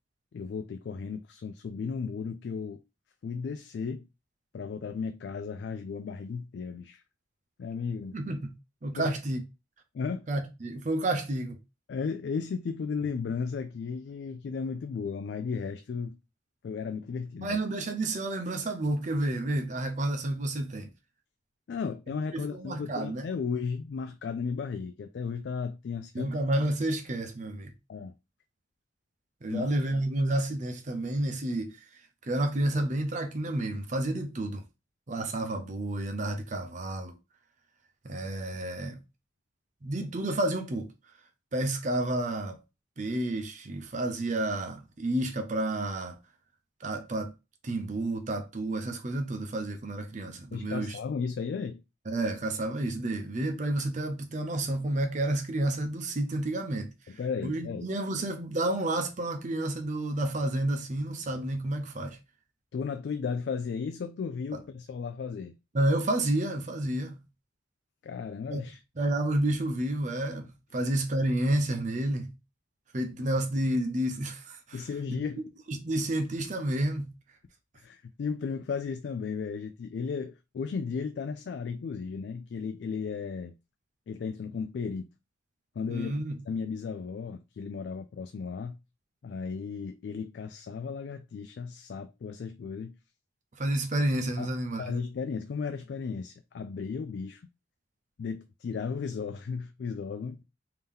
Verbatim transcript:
Eu voltei correndo, com o som de subir no muro, que eu fui descer para voltar pra minha casa, rasgou a barriga inteira, bicho. Meu amigo, O castigo. hã? Castigo. Foi o castigo. É esse tipo de lembrança aqui que, que não é muito boa, mas de resto foi- era muito divertido, Mas velho. não deixa de ser uma lembrança boa, porque vê, vê a recordação que você tem. Não, é uma Ele ficou recordação que eu tenho marcado, até né? hoje marcada na minha barriga, que até hoje tá, tem assim uma Nunca mais você esquece, meu amigo. marcação. Eu já levei alguns acidentes também nesse. Porque eu era uma criança bem traquina mesmo, fazia de tudo. Laçava boi, andava de cavalo, é, de tudo eu fazia um pouco. Pescava peixe, fazia isca para para timbu, tatu, essas coisas todas eu fazia quando era criança. Dos Vocês meus, caçavam isso aí, velho? é, caçava isso, daí. Vê para você ter, ter uma noção como é que eram as crianças do sítio antigamente. Peraí, Hoje em peraí. dia você dá um laço para uma criança do, da fazenda assim, não sabe nem como é que faz. Tu na tua idade fazia isso ou tu viu o pessoal lá fazer? Não, eu fazia, eu fazia. Caramba, Pegava os bichos vivos, é, fazia experiências nele, feito negócio de, de, que cirurgia. de cientista mesmo. Tinha um primo que fazia isso também, velho. A gente- Ele, é- hoje em dia ele tá nessa área, inclusive, né? Que ele, ele é, ele tá entrando como perito. Quando eu ia pra casa Hum, da minha bisavó, que ele morava próximo lá, aí ele caçava lagartixa, sapo, essas coisas. fazia experiências nos animais, Fazia né? experiência. Como era a experiência? Abria o bicho, de- tirava os órgãos, os órgãos,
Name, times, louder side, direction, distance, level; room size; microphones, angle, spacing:
voice 1, 0.3-2.8 3.2-4.1 4.5-7.0 7.6-8.2 9.0-9.2 9.9-10.3 11.9-16.2 16.6-17.6 21.7-26.3 27.9-28.1 29.5-29.7 50.5-51.8 57.1-57.9 62.7-65.6 68.0-68.8 74.7-75.5 77.8-83.6 84.1-85.1 85.8-86.1 86.5-88.8 89.2-92.9 94.4-94.5 94.8-97.4 98.2-100.4, left 5 dB, 65° left, 0.3 m, -35 dB
voice 2, 8.1-8.5 8.8-9.4 10.3-11.6 17.4-20.9 22.3-23.2 26.1-27.7 29.4-31.7 32.2-34.6 35.1-37.1 38.0-39.0 39.8-40.9 41.5-42.6 43.0-46.2 46.8-47.3 47.6-51.0 52.1-56.9 57.4-62.2 65.7-67.2 68.5-68.6 69.0-72.3 72.9-74.8 75.7-77.1 85.9-86.4 93.6-95.0, right 1 dB, 40° right, 0.5 m, -30 dB
3.5 x 2.8 x 3.5 m
head